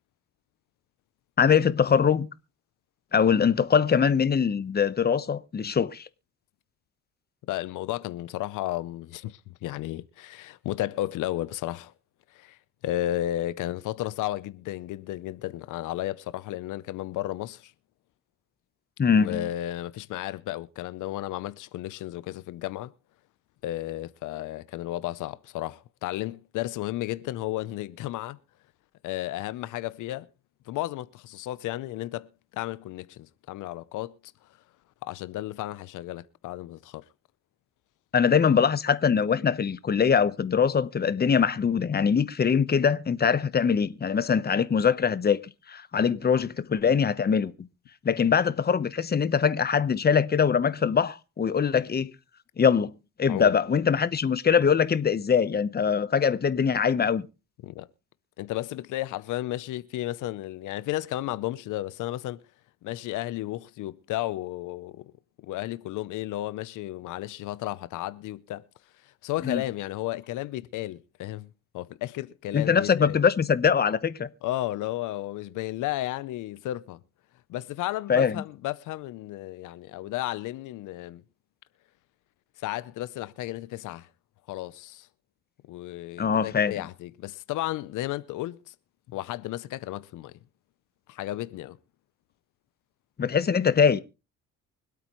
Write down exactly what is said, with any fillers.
عامل ايه في التخرج او الانتقال كمان من الدراسه للشغل؟ لا، الموضوع كان بصراحة يعني متعب قوي في الأول بصراحة. آه، كانت فترة صعبة جدا جدا جدا عليا بصراحة، لأن أنا كمان بره مصر امم ومفيش معارف بقى والكلام ده، وأنا ما عملتش كونكشنز وكذا في الجامعة. آه، فكان الوضع صعب بصراحة. اتعلمت درس مهم جدا، هو إن الجامعة آه، أهم حاجة فيها في معظم التخصصات، يعني إن أنت بتعمل كونكشنز، بتعمل علاقات، عشان ده اللي فعلا هيشغلك بعد ما تتخرج. انا دايما بلاحظ حتى ان واحنا في الكليه او في الدراسه بتبقى الدنيا محدوده، يعني ليك فريم كده انت عارف هتعمل ايه، يعني مثلا انت عليك مذاكره هتذاكر، عليك بروجكت فلاني هتعمله. لكن بعد التخرج بتحس ان انت فجاه حد شالك كده ورماك في البحر ويقول لك ايه، يلا ابدا عوم. بقى، وانت ما حدش المشكله بيقول لك ابدا ازاي، يعني انت فجاه بتلاقي الدنيا عايمه قوي. لا، انت بس بتلاقي حرفيا ماشي في مثلا ال- يعني في ناس كمان ما عندهمش ده، بس انا مثلا ماشي اهلي واختي وبتاع و... واهلي كلهم ايه اللي هو ماشي معلش فترة وهتعدي وبتاع. بس هو كلام، يعني هو كلام بيتقال، فاهم؟ هو في الاخر انت كلام نفسك ما بيتقال. بتبقاش مصدقه على فكره. اه، اللي هو هو مش باين لها يعني صرفة. بس فعلا فاهم. بفهم بفهم ان يعني، او ده علمني ان ساعات انت بس محتاج ان انت تسعى وخلاص، اه وكده كده هي فاهم. هتيجي. بس طبعا زي ما انت قلت، هو حد مسكك رماك في الميه، عجبتني قوي. بتحس ان انت تايه.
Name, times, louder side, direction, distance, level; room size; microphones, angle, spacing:
voice 1, 1.4-2.3 3.1-6.1 19.0-19.5 38.1-45.4 45.7-47.5 48.0-52.1 52.6-57.2 69.4-69.6 72.5-74.3 78.1-78.4 86.2-86.7 93.2-94.0, left 7 dB, 30° left, 0.9 m, -23 dB
voice 2, 7.5-11.9 12.3-12.6 12.8-17.7 19.2-22.9 23.6-28.4 29.0-30.3 30.7-34.1 35.0-37.0 53.3-53.6 57.6-57.9 58.4-62.4 62.8-65.1 65.4-68.6 69.0-71.5 71.7-73.2 74.4-77.0 77.5-81.2 82.6-84.1 84.5-85.1 85.7-88.7 89.1-90.4 91.1-91.8, left 15 dB, 85° left, 0.7 m, -33 dB
25.0 x 8.6 x 3.1 m
cardioid pair, 90°, 30 cm